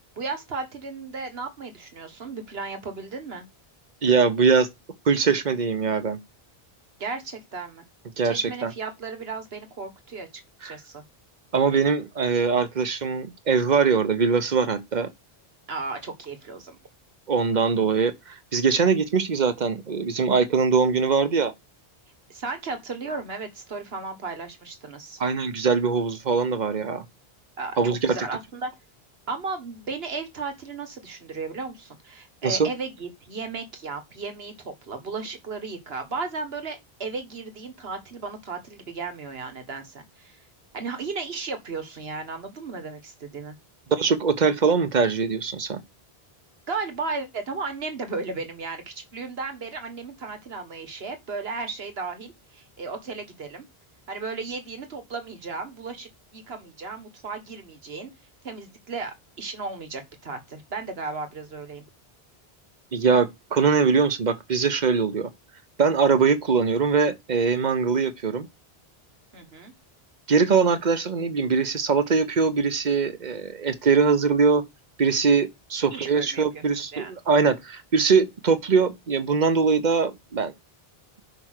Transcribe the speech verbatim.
Bu yaz tatilinde ne yapmayı düşünüyorsun? Bir plan yapabildin mi? Ya bu yaz full Çeşme'deyim ya ben. Gerçekten mi? Çeşme'nin Gerçekten. fiyatları biraz beni korkutuyor açıkçası. Ama benim e, arkadaşımın ev var ya, orada villası var hatta. Aa, çok keyifli o zaman. Ondan dolayı. Biz geçen de gitmiştik zaten. E, Bizim Aykan'ın doğum günü vardı ya. Sanki hatırlıyorum, evet, story falan paylaşmıştınız. Aynen, güzel bir havuzu falan da var ya. Aa, Havuz çok güzel gerçekten. aslında. Ama beni ev tatili nasıl düşündürüyor biliyor musun? Ee, Nasıl? eve git, yemek yap, yemeği topla, bulaşıkları yıka. Bazen böyle eve girdiğin tatil bana tatil gibi gelmiyor ya, nedense. Hani ha- yine iş yapıyorsun yani, anladın mı ne demek istediğimi? Daha çok otel falan mı tercih ediyorsun sen? Galiba evet, ama annem de böyle benim yani. Küçüklüğümden beri annemin tatil anlayışı hep böyle, her şey dahil. E, otele gidelim. Hani böyle yediğini toplamayacağım, bulaşık yıkamayacağım, mutfağa girmeyeceğin, temizlikle işin olmayacak bir tatil. Ben de galiba biraz öyleyim. Ya konu ne biliyor musun? Bak bizde şöyle oluyor. Ben arabayı kullanıyorum ve e, mangalı yapıyorum. Hı hı. Geri kalan arkadaşlar ne bileyim, birisi salata yapıyor, birisi e, etleri hazırlıyor, birisi İş sofrayı bölümü açıyor, yapıyorsunuz birisi yani. aynen birisi topluyor. Ya bundan dolayı da ben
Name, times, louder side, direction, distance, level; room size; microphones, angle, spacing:
voice 1, 0.2-3.4 7.0-7.8 8.2-10.3 10.6-11.0 15.7-16.8 22.3-25.2 27.6-28.7 29.3-40.4 40.7-43.6 46.7-53.7 54.1-58.1 58.4-61.8 69.3-69.7 75.9-77.1, right 4 dB, 75° right, 1.7 m, -35 dB
voice 2, 4.0-4.7 5.1-6.2 8.2-8.7 10.6-10.7 11.5-15.1 17.3-21.5 25.2-27.0 27.8-28.1 32.4-32.7 43.9-45.8 62.9-65.3 65.8-68.5 70.3-74.6 75.0-80.5, right 5 dB, 45° right, 1.0 m, -22 dB
5.9 x 5.2 x 6.4 m
omnidirectional pair, 1.0 m